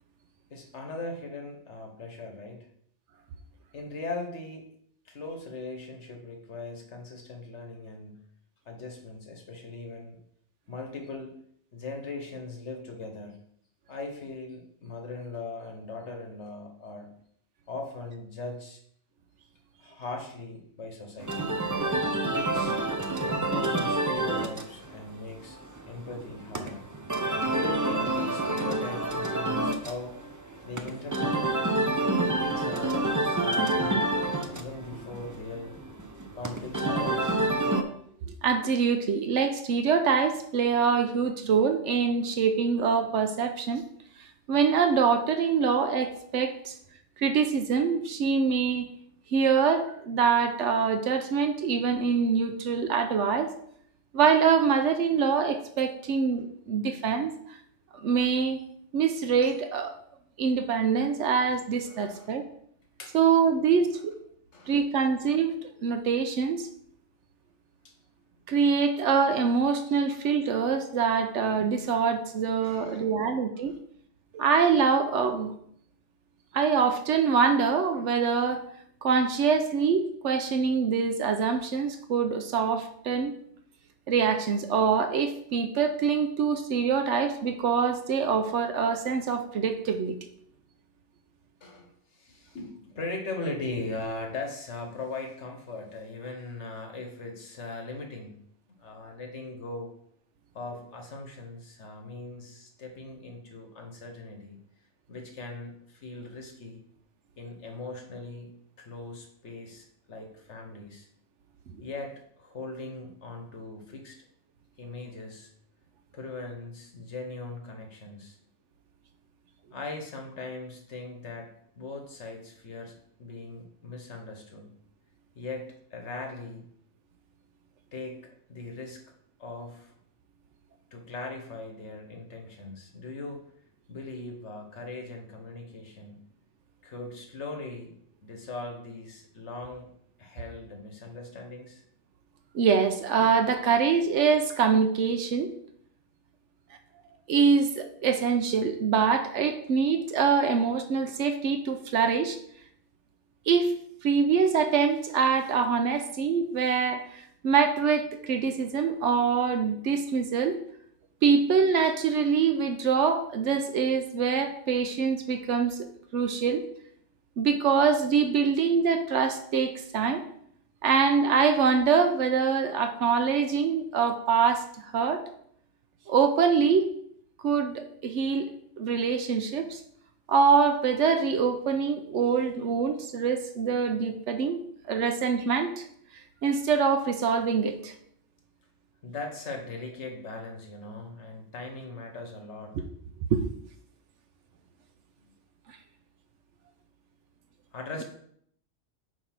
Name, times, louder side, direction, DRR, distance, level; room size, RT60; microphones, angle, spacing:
voice 1, 0.5-2.7 3.7-4.7 5.0-8.2 8.7-10.2 10.7-11.4 11.7-13.4 13.9-17.1 17.7-18.8 19.8-21.5 22.2-22.8 23.2-25.6 25.9-26.9 27.4-30.2 30.6-31.6 32.3-34.0 34.5-35.8 36.3-37.4 61.8-62.3 63.0-63.2 64.5-64.7 67.8-67.9 72.6-73.1 91.6-98.3 98.8-99.9 100.5-104.6 105.1-106.8 107.4-108.5 108.8-111.1 111.8-114.2 114.8-115.5 116.1-118.4 119.7-121.5 121.8-124.7 125.3-126.7 127.9-129.0 129.4-129.9 130.9-133.4 133.9-136.2 136.8-137.9 138.2-139.9 140.2-141.8 189.0-192.7 197.7-198.0, left 3 dB, 75° left, 3 dB, 1.4 m, -39 dB
sound 1, 21.2-37.8, right 2 dB, 25° right, 0.4 m, -28 dB
voice 2, 38.3-43.8 44.5-46.7 47.2-48.9 49.3-53.5 54.1-57.6 57.9-58.6 58.9-60.0 60.4-62.4 63.1-64.2 64.7-65.5 65.8-66.7 68.5-73.7 74.3-75.5 76.5-78.6 79.0-83.3 84.1-90.2 142.5-145.5 147.3-152.4 153.5-153.7 154.0-160.6 161.2-166.6 167.4-170.2 170.8-175.2 176.1-176.9 177.4-178.5 178.8-179.8 180.3-184.6 184.9-185.9 186.4-187.9 193.3-193.4, right 6 dB, 80° right, 8 dB, 1.0 m, -24 dB
5.3 x 4.7 x 5.8 m, 0.67 s
omnidirectional pair, 1.2 m